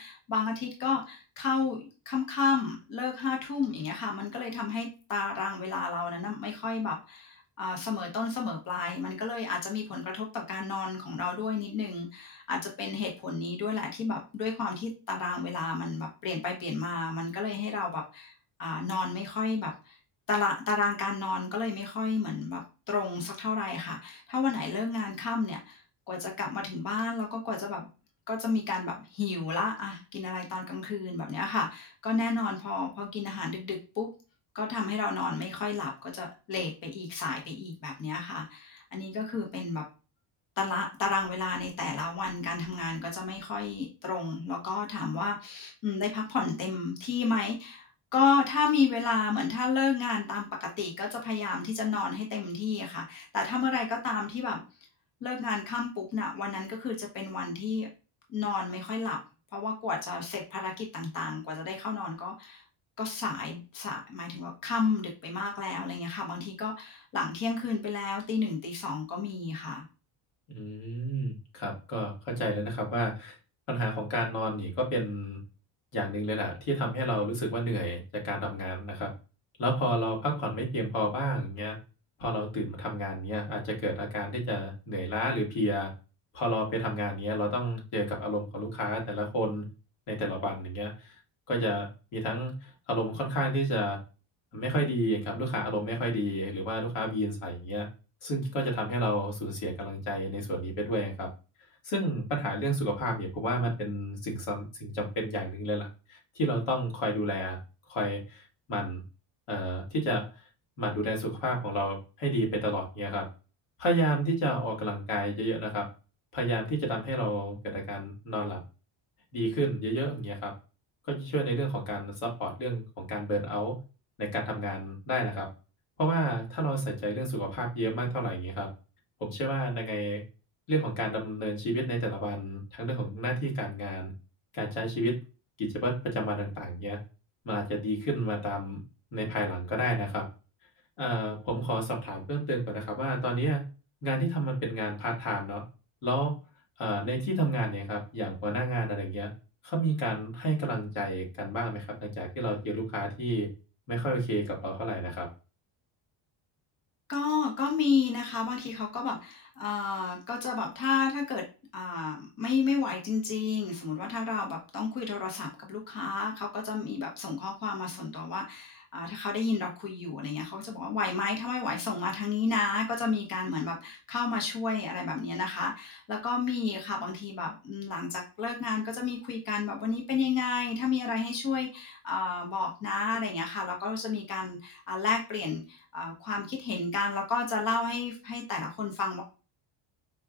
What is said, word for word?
บางอาทิตย์ก็เข้าค่ำๆเลิกห้าทุ่มอย่างเงี้ยค่ะมันก็เลยทำให้ตารางเวลาเรานั้นน่ะไม่ค่อยแบบอ่าเสมอต้นเสมอปลายมันก็เลยอาจจะมีผลกระทบต่อการนอนของเราด้วยนิดหนึ่งอาจจะเป็นเหตุผลนี้ด้วยแหละที่แบบด้วยความที่ตารางเวลามันแบบเปลี่ยนไปเปลี่ยนมามันก็เลยให้เราแบบอ่านอนไม่ค่อยแบบตาราตารางการนอนก็เลยไม่ค่อยเหมือนแบบตรงสักเท่าไรค่ะถ้าวันไหนเลิกงานค่ำเนี่ยกว่าจะกลับมาถึงบ้านแล้วก็กว่าจะแบบก็จะมีการแบบหิวแล้วอะกินอะไรตอนกลางคืนแบบเนี้ยค่ะก็แน่นอนพอพอกินอาหารดึกๆปุ๊บก็ทำให้เรานอนไม่ค่อยหลับก็จะเลตไปอีกสายไปอีกแบบเนี้ยค่ะอันนี้ก็คือเป็นแบบตาระตารางเวลาในแต่ละวันการทำงานก็จะไม่ค่อยตรงแล้วก็ถามว่าอืมได้พักผ่อนเต็มที่ไหมก็ถ้ามีเวลาเหมือนถ้าเลิกงานตามปกติก็จะพยายามที่จะนอนให้เต็มที่อะค่ะแต่ถ้าเมื่อไรก็ตามที่แบบเลิกงานค่ำปุ๊บน่ะวันนั้นก็คือจะเป็นวันที่นอนไม่ค่อยหลับเพราะว่ากว่าจะเสร็จภารกิจต่างๆกว่าจะได้เข้านอนก็ก็สายสายหมายถึงว่าค่ำดึกไปมากแล้วอะไรเงี้ยค่ะบางทีก็หลังเที่ยงคืนไปแล้วตีหนึ่งตีสองก็มีค่ะอืมครับก็เข้าใจเลยนะครับว่าปัญหาของการนอนนี่ก็เป็นอย่างหนึ่งเลยแหละที่ทำให้เรารู้สึกว่าเหนื่อยจากการทำงานนะครับแล้วพอเราพักผ่อนไม่เพียงพอบ้างอย่างเงี้ยพอเราตื่นมาทำงานเงี้ยอาจจะเกิดอาการที่จะเหนื่อยล้าหรือเพลียพอเราไปทำงานเงี้ยเราต้องเจอกับอารมณ์ของลูกค้าแต่ละคนในแต่ละวันอย่างเงี้ยก็จะมีทั้งอารมณ์ค่อนข้างที่จะไม่ค่อยดีกับลูกค้าอารมณ์ไม่ค่อยดีหรือว่าลูกค้าวีนใส่อย่างเงี้ย ซึ่งก็จะทำให้เราสูญเสียกำลังใจในส่วนนี้ไปด้วยอะครับซึ่งปัญหาเรื่องสุขภาพเนี่ยผมว่ามันเป็นสิ่งสำสิ่งจำเป็นอย่างหนึ่งเลยล่ะที่เราต้องคอยดูแลคอยหมั่นเอ่อที่จะหมั่นดูแลสุขภาพของเราให้ดีไปตลอดเงี้ยครับพยายามที่จะออกกำลังกายเยอะๆนะครับพยายามที่จะทำให้เราเกิดอาการนอนหลับดีขึ้นเยอะๆอย่างเงี้ยครับก็จะช่วยในเรื่องของการซัปพอร์ตเรื่องของการเบิร์นเอาต์ในการทำงานได้นะครับ เพราะว่าถ้าเราใส่ใจเรื่องสุขภาพเยอะมากเท่าไรอย่างงี้ครับผมเชื่อว่ายังไงเรื่องของการดำเนินชีวิตในแต่ละวันทั้งเรื่องของหน้าที่การงานการใช้ชีวิตกิจวัตรประจำวันต่างๆเงี้ยมันอาจจะดีขึ้นมาตามในภายหลังก็ได้นะครับเอ่อผมขอสอบถามเพิ่มเติมก่อนนะครับว่าตอนเนี้ยงานที่ทำมันเป็นงานพาร์ตไทม์เนาะแล้วเอ่อในที่ทำงานเนี่ยครับอย่างหัวหน้างานอะไรอย่างเงี้ยเขามีการให้กำลังใจกันบ้างไหมครับหลังจากที่เราเจอลูกค้าที่ไม่ค่อยโอเคกับเราเท่าไรน่ะครับ ก็ก็มีนะคะบางทีเขาก็แบบอ่าก็จะแบบถ้าถ้าเกิดอ่าไม่ไม่ไหวจริงๆสมมุติว่าถ้าเราแบบต้องคุยโทรศัพท์กับลูกค้าเขาก็จะมีแบบส่งข้อความมาส่วนตัวว่าอ่าถ้าเขาได้ยินเราคุยอยู่อะไรเงี้ยเขาก็จะบอกว่าไหวไหมถ้าไม่ไหวส่งมาทางนี้นะก็จะมีการเหมือนแบบเข้ามาช่วยอะไรแบบเนี้ยนะคะแล้วก็มีค่ะบางทีแบบอืมหลังจากเลิกงานก็จะมีคุยกันแบบวันนี้เป็นยังไงถ้ามีอะไรให้ช่วยอ่าบอกนะอะไรอย่างเงี้ยค่ะแล้วก็จะมีการอ่าแลกเปลี่ยน อ่าความคิดเห็นกันแล้วก็จะเล่าให้ให้แต่ละคนฟังว่า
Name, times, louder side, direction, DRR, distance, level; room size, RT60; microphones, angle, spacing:
voice 1, 0.0-18.3 18.6-20.0 20.3-22.6 22.9-25.8 26.1-27.9 28.3-34.1 34.5-39.8 40.6-54.6 55.2-57.9 58.3-59.2 59.5-62.6 63.0-69.8 157.1-161.4 161.7-189.2, left 5 dB, 40° left, 1 dB, 0.8 m, -31 dB
voice 2, 70.5-73.4 73.7-75.4 75.9-79.1 79.6-81.8 82.2-85.9 86.3-89.6 90.1-91.1 91.5-94.0 94.5-97.9 98.2-101.3 101.8-107.6 107.9-109.0 109.5-110.3 110.8-113.3 113.8-115.9 116.3-118.6 119.3-120.5 121.1-123.8 124.2-125.5 126.0-128.7 129.2-130.2 130.7-134.1 134.5-135.2 135.6-137.0 137.4-138.8 139.1-140.3 141.0-143.6 144.0-145.6 146.0-146.4 146.8-149.3 149.6-153.5 153.9-155.3, equal, 85° left, 0 dB, 1.6 m, -31 dB
4.6 x 2.2 x 2.3 m, 0.32 s
cardioid pair, 180°, 49 cm